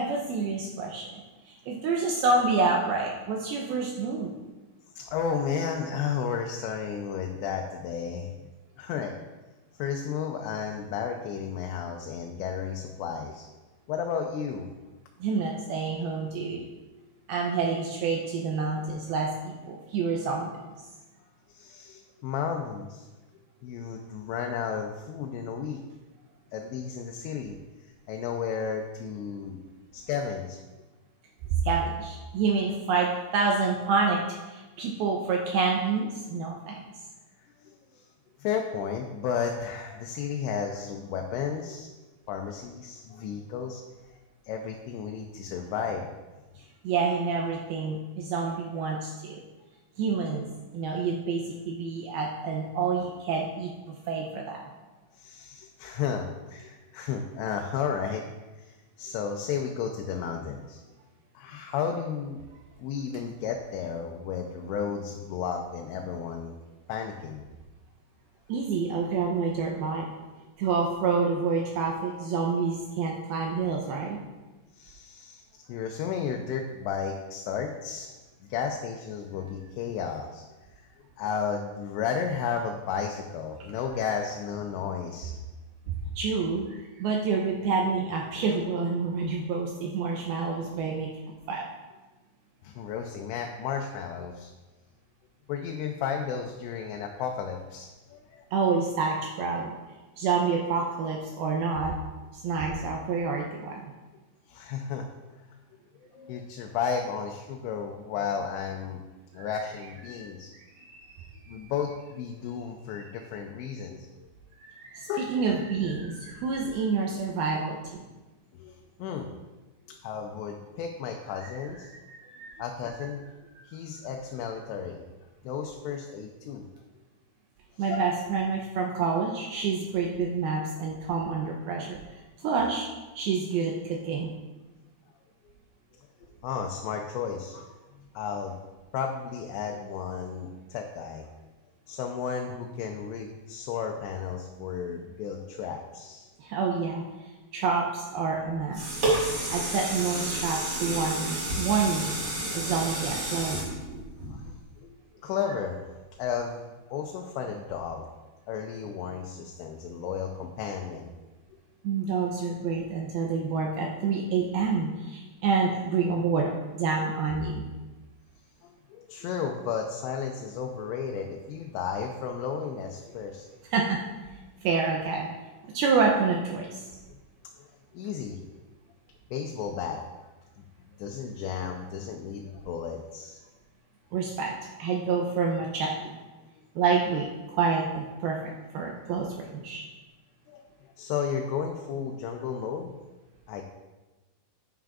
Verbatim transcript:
I have a serious question. If there's a zombie outbreak, what's your first move? Oh man, oh, we're starting with that today. Alright, first move, I'm barricading my house and gathering supplies. What about you? I'm not staying home, dude. I'm heading straight to the mountains. Less people, fewer zombies. Mountains? You'd run out of food in a week, at least in the city. I know where to scavenge. Scavenge? You mean five thousand panicked people for canned goods? No thanks. Fair point, but the city has weapons, pharmacies, vehicles, everything we need to survive. Yeah, and everything a zombie wants to. Humans, you know, you'd basically be at an all you can eat buffet for that. uh, Alright, so say we go to the mountains. How do we even get there with roads blocked and everyone panicking? Easy, I'll grab my dirt bike. Go off road, avoid traffic. Zombies can't climb hills, right? You're assuming your dirt bike starts? Gas stations will be chaos. I'd rather have a bicycle. No gas, no noise. True, but you'll be paddling uphill while I'm already roasting marshmallows by making a fire. Roasting ma- marshmallows. Where do you even find those during an apocalypse? Always stacked around. Zombie apocalypse or not, snacks are priority one. You'd survive on sugar while I'm rationing beans. We'd both be doomed for different reasons. Speaking of beans, who's in your survival team? Hmm. I would pick my cousins. A cousin, he's ex-military. Knows first aid too. My best friend from college, she's great with maps and calm under pressure. Plus, she's good at cooking. Oh, smart choice. I'll probably add one tech guy. Someone who can rig solar panels or build traps. Oh yeah, traps are a mess. I set no traps to one, one is only get close. Clever. I'll also find a dog, early warning systems, and loyal companion. Dogs are great until they bark at three a m and bring a horde down on you. True, but silence is overrated if you die from loneliness first. Fair, okay. What's your weapon of choice? Easy. Baseball bat. Doesn't jam, doesn't need bullets. Respect. I'd go for a machete. Lightweight, quiet, and perfect for close range. So you're going full jungle mode? I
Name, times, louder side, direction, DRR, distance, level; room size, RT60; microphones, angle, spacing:
voice 1, 0.0-4.3 15.2-16.6 17.3-20.5 31.6-36.8 46.8-49.4 50.0-54.6 68.5-70.1 70.6-74.2 85.9-91.1 91.5-91.7 98.5-99.8 100.2-101.9 102.3-103.8 109.3-109.5 110.1-110.2 110.8-111.6 114.6-118.0 121.4-121.6 121.9-122.6 127.8-132.9 133.2-134.3 146.4-147.0 147.5-148.9 149.5-152.2 152.5-153.6 161.8-167.7 173.7-174.0 174.6-175.3 175.7-176.8 184.1-184.5 184.8-186.1 186.8-189.9, right 4 dB, 85° right, 0 dB, 2.3 m, -28 dB
voice 2, 5.0-8.3 8.8-9.1 9.8-13.5 13.9-14.7 21.5-23.1 23.6-25.8 26.5-27.6 28.1-29.6 29.9-30.6 37.6-38.1 38.4-41.9 42.3-43.8 44.1-44.2 44.4-46.1 55.1-58.2 58.6-60.8 61.4-62.4 62.8-66.5 66.9-67.5 74.7-78.1 78.4-80.4 81.2-85.4 92.6-94.5 95.5-98.5 104.5-105.1 105.3-105.4 106.0-109.0 109.3-110.5 111.5-114.1 115.1-115.3 118.5-119.4 119.9-121.9 122.6-123.2 123.7-125.0 125.4-126.6 127.8-128.0 136.2-137.8 138.1-138.6 138.9-141.3 141.9-146.3 154.3-155.0 155.2-156.6 156.9-158.1 158.5-161.1 168.6-173.5 177.1-177.2 177.6-177.7 177.9-178.6 179.3-180.0 180.6-180.7 181.0-183.4 190.5-190.6 191.0-193.0 193.5-193.6, left 7 dB, 85° left, 2 dB, 2.9 m, -33 dB
sound 1, 148.4-154.8 155.3-155.4, right 2 dB, 35° right, 2.1 m, -30 dB
10.0 x 9.2 x 2.4 m, 1.2 s
omnidirectional pair, 5.0 m